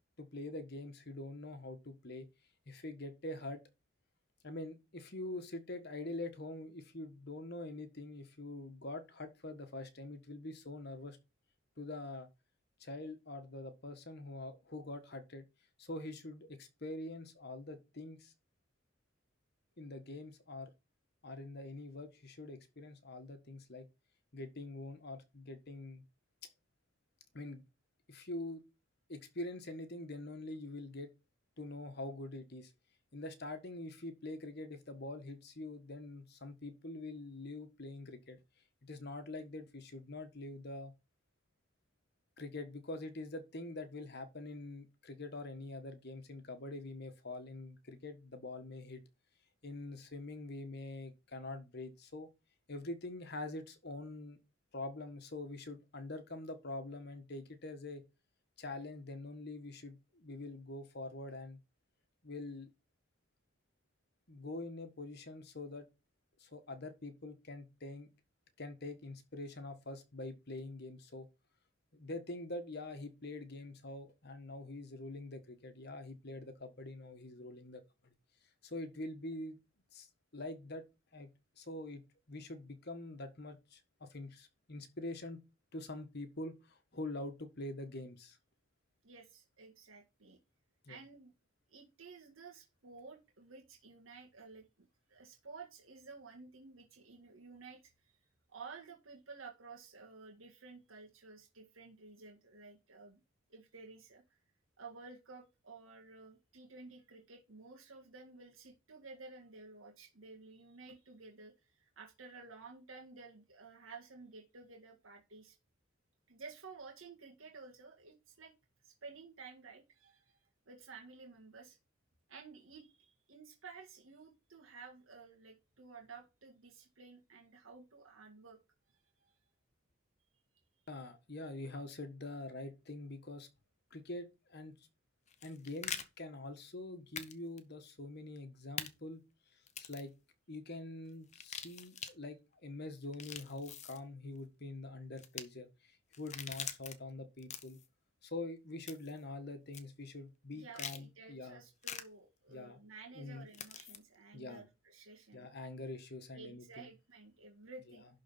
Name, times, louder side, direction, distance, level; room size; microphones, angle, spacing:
voice 1, 0.2-2.3 2.7-3.6 4.4-11.2 11.8-12.3 12.8-15.4 15.8-18.3 19.8-20.7 21.2-23.8 24.3-26.0 27.3-27.6 28.1-28.6 29.1-31.1 31.6-32.7 33.1-38.4 38.8-40.9 42.4-49.0 49.6-52.3 52.7-54.4 54.7-58.0 58.6-61.6 62.2-62.7 64.3-65.8 66.4-68.1 68.6-71.3 71.9-78.1 78.6-79.6 79.9-80.1 80.3-80.8 81.1-81.3 81.6-82.0 82.3-85.4 85.7-88.4 90.9-91.0 130.9-133.5 133.9-134.7 135.4-139.2 139.8-140.1 140.5-147.8 148.2-151.6 152.5-152.8 153.1-153.5 154.3-154.6 155.3-156.9, left 2 dB, 55° left, 1.5 m, -45 dB
voice 2, 89.0-90.4 90.9-91.3 91.7-103.2 103.5-104.4 104.8-115.6 116.3-118.5 118.8-120.4 120.6-121.8 122.3-128.6 129.2-129.3 150.5-155.5 156.3-158.1, right 4 dB, 85° right, 1.8 m, -53 dB
sound 1, 135.3-136.0 137.2-137.3 137.6-137.7 138.8-138.9 139.7-140.1 141.3-142.1 143.0-144.0 145.2-145.4 146.1-146.9 147.4-147.9 148.9-149.2 149.7-149.8 150.8-151.0 151.8-152.0 153.5-154.0, left 8 dB, 35° left, 0.9 m, -43 dB
11.5 x 4.0 x 5.6 m
head